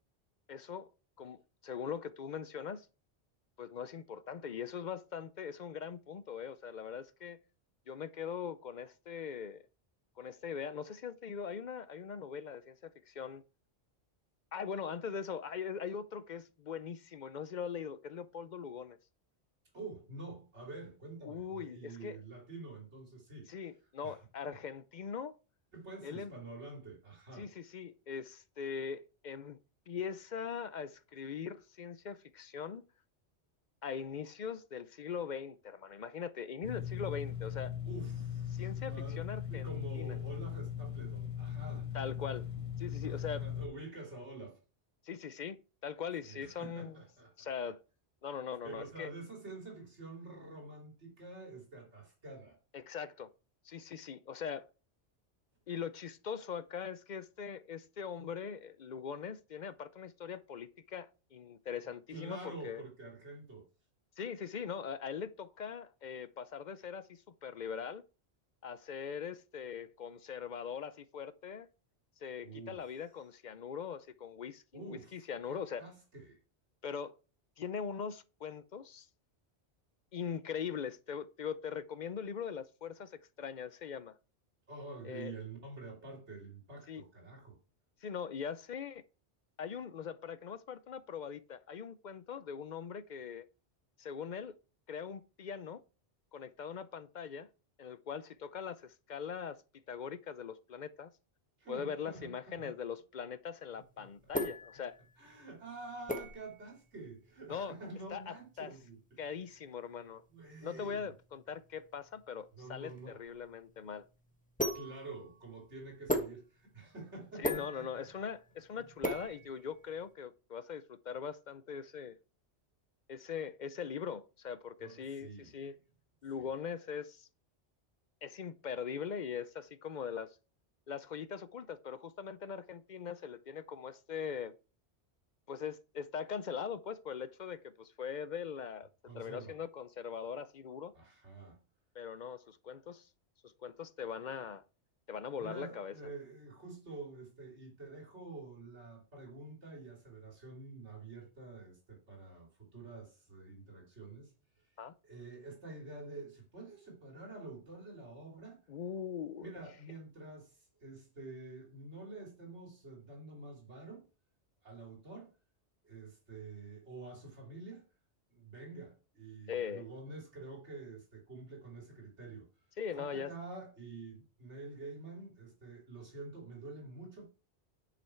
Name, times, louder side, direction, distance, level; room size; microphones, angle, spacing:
voice 1, 0.5-0.9 1.2-2.9 3.6-7.4 7.9-9.6 10.2-13.4 14.5-19.0 21.2-22.2 23.5-25.3 26.0-26.3 27.4-29.6 29.9-32.8 33.8-37.7 38.5-40.2 41.9-42.4 42.8-43.4 45.0-47.0 47.4-47.8 48.2-49.1 52.7-53.3 53.6-54.7 55.7-62.8 64.2-68.0 68.6-71.7 72.2-75.8 76.8-77.1 77.6-79.1 80.1-84.1 85.0-85.3 86.9-87.0 88.0-89.0 89.6-93.4 94.0-94.5 94.9-95.8 96.3-97.5 97.8-99.6 99.9-101.1 101.7-104.9 107.5-107.7 108.1-108.7 109.2-110.2 110.6-114.0 117.4-122.2 123.1-125.7 126.2-127.3 128.2-130.4 130.9-134.6 135.5-138.9 139.1-140.9 141.9-143.1 143.4-144.6 145.1-145.9 154.8-154.9 158.7-159.5 169.5-169.8 172.8-173.3, left 7 dB, 55° left, 0.6 m, -41 dB
voice 2, 19.7-23.5 24.0-24.2 25.7-27.5 37.8-41.9 43.0-44.6 46.2-47.7 48.6-52.6 62.1-63.7 72.4-72.8 74.7-76.4 84.7-87.6 101.6-102.7 104.0-104.1 105.2-109.3 110.3-111.1 112.5-113.2 114.6-118.1 119.1-119.2 124.8-125.7 126.4-126.5 139.1-139.6 140.9-141.6 145.4-154.3 155.0-158.6 159.4-164.0 164.6-165.3 165.8-167.8 168.3-172.5 172.9-177.3, right 3 dB, 85° right, 3.4 m, -48 dB
sound 1, 36.6-43.7, left 9 dB, 30° left, 1.8 m, -39 dB
sound 2, 103.7-120.1, left 1 dB, 5° left, 1.2 m, -41 dB
9.8 x 5.5 x 4.4 m
omnidirectional pair, 1.1 m